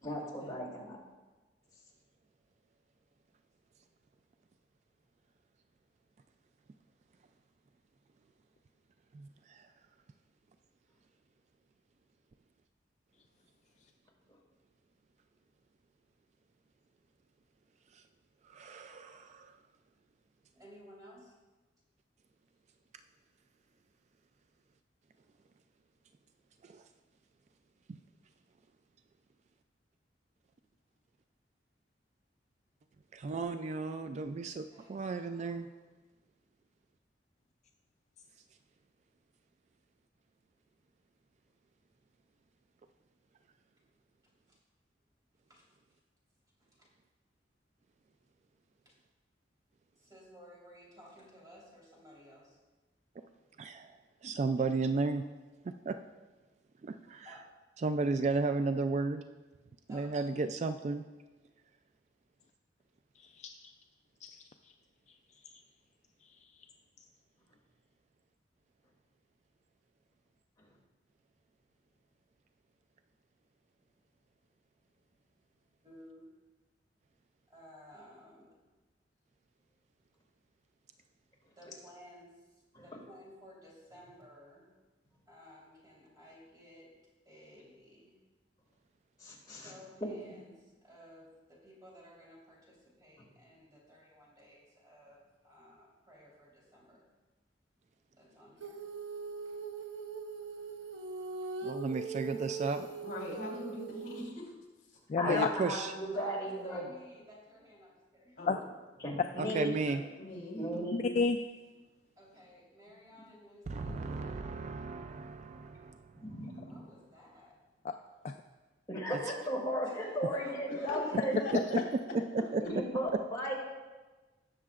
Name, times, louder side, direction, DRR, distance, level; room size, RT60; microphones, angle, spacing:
voice 1, 0.0-1.0 14.3-14.4 70.6-70.8 82.7-82.8 89.2-89.7 105.2-106.8 109.0-109.7 110.6-111.0 116.2-116.5 118.9-121.4 122.6-123.5, equal, 20° left, -3 dB, 2.4 m, -36 dB
voice 2, 9.1-9.7 17.9-18.1 18.4-19.6 26.6-26.9 27.9-28.0 33.1-35.7 53.2-53.3 53.6-55.3 55.6-56.0 56.8-57.3 57.8-59.2 59.9-61.0 101.6-102.9 105.2-105.9 109.4-110.0 113.7-116.2 122.5-122.6, right 3 dB, 40° right, 9 dB, 0.3 m, -34 dB
voice 3, 20.5-21.4 33.7-33.8 34.7-35.8 44.5-44.6 45.5-45.7 46.7-46.9 48.9-49.0 50.0-52.6 57.2-57.4 59.9-60.2 75.8-76.3 77.5-78.6 81.6-84.7 85.3-86.9 87.3-88.2 89.5-97.0 98.2-98.8 99.3-99.5 103.3-103.8 106.1-108.4 112.2-114.5 116.7-117.5 119.8-121.5, equal, 20° right, -5 dB, 3.4 m, -56 dB
voice 4, 63.1-63.7 64.2-64.7 65.1-65.6 66.2-66.7 67.0-67.1 105.1-105.5 108.5-108.6 109.2-109.3 110.9-111.4 113.9-114.0 117.8-117.9, left 4 dB, 40° left, 7 dB, 0.3 m, -33 dB
Female singing, 98.6-104.3, right 4 dB, 90° right, 0.7 m, -41 dB
voice 5, 103.0-105.1 108.4-108.7 109.9-110.9 116.5-116.9 120.7-121.1 121.4-121.8, left 2 dB, 55° left, -1 dB, 3.2 m, -42 dB
19.0 x 6.6 x 2.4 m, 1.2 s
head